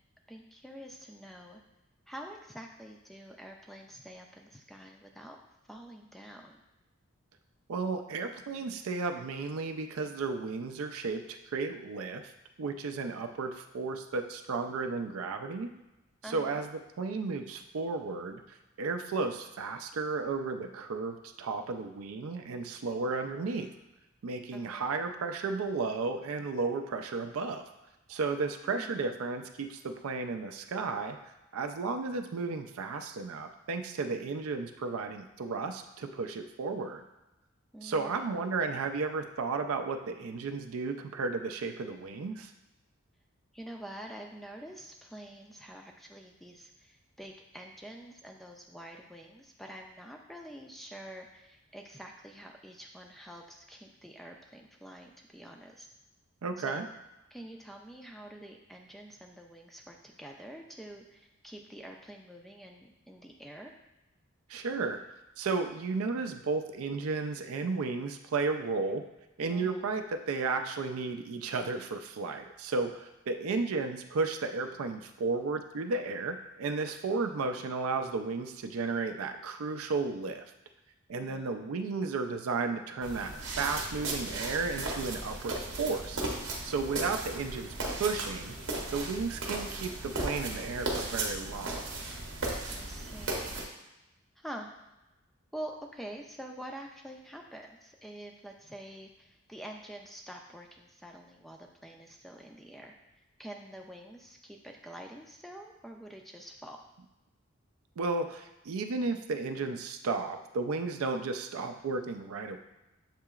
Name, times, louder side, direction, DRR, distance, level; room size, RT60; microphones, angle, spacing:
voice 1, 0.3-1.6 2.1-5.4 5.7-6.6 16.2-16.6 24.5-24.9 28.6-28.9 37.7-38.2 43.5-55.9 56.6-56.8 57.3-63.7 69.5-69.8 81.2-81.6 92.7-93.6 94.4-94.7 95.5-102.9 103.4-106.8, right 1 dB, ahead, 1 dB, 0.3 m, -47 dB
voice 2, 7.7-12.2 12.6-15.7 16.3-16.7 17.0-18.4 18.8-23.7 24.2-27.7 28.1-37.0 37.8-42.5 56.4-56.9 64.5-65.0 65.4-69.0 69.4-80.4 81.1-86.2 86.6-88.6 88.9-91.8 108.0-112.6, right 4 dB, 90° right, 5 dB, 0.4 m, -33 dB
sound 1, 83.0-93.6, right 2 dB, 60° right, 0.8 m, -36 dB
7.4 x 2.9 x 2.4 m, 0.98 s
head